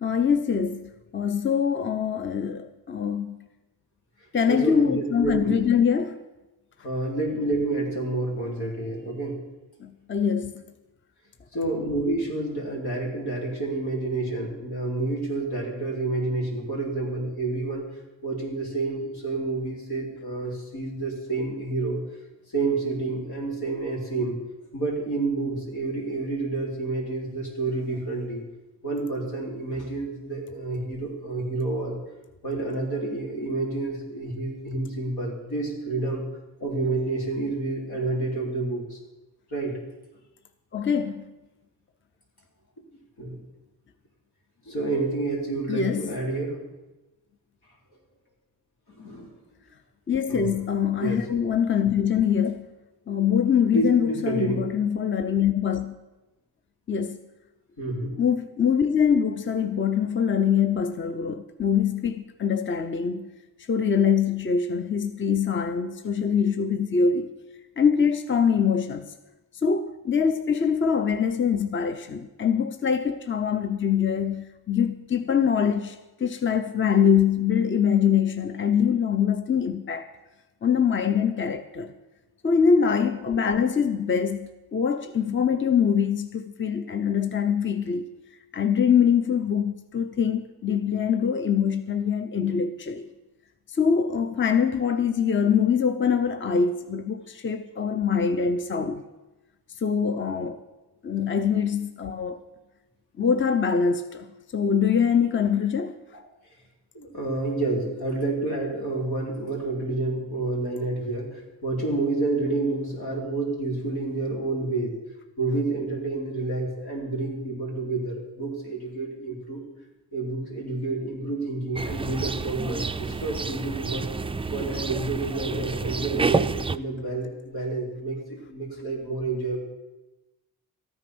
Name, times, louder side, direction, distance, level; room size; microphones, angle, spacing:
voice 1, 0.0-3.4 4.3-6.2 9.8-10.6 40.7-41.3 45.7-46.1 50.1-52.7 53.1-55.9 56.9-57.2 58.2-63.3 63.6-67.3 67.8-69.1 69.6-80.1 80.6-81.9 82.4-88.1 88.5-93.1 93.7-99.0 99.8-100.6 101.0-102.4 103.2-105.9, left 7 dB, 30° left, 0.7 m, -24 dB
voice 2, 4.5-5.6 6.8-9.4 11.5-17.9 18.2-22.0 22.5-24.4 24.7-28.4 28.8-32.0 32.4-36.3 36.6-39.0 39.5-39.8 43.2-43.4 44.7-46.6 49.0-49.3 50.3-50.5 51.0-51.2 53.7-54.7 57.8-58.2 106.9-114.9 115.4-119.6 120.1-124.1 124.5-129.6, right 2 dB, 80° left, 3.9 m, -29 dB
sound 1, 121.8-126.8, right 4 dB, 15° right, 0.3 m, -29 dB
13.5 x 9.6 x 6.1 m
cardioid pair, 85°, 38 cm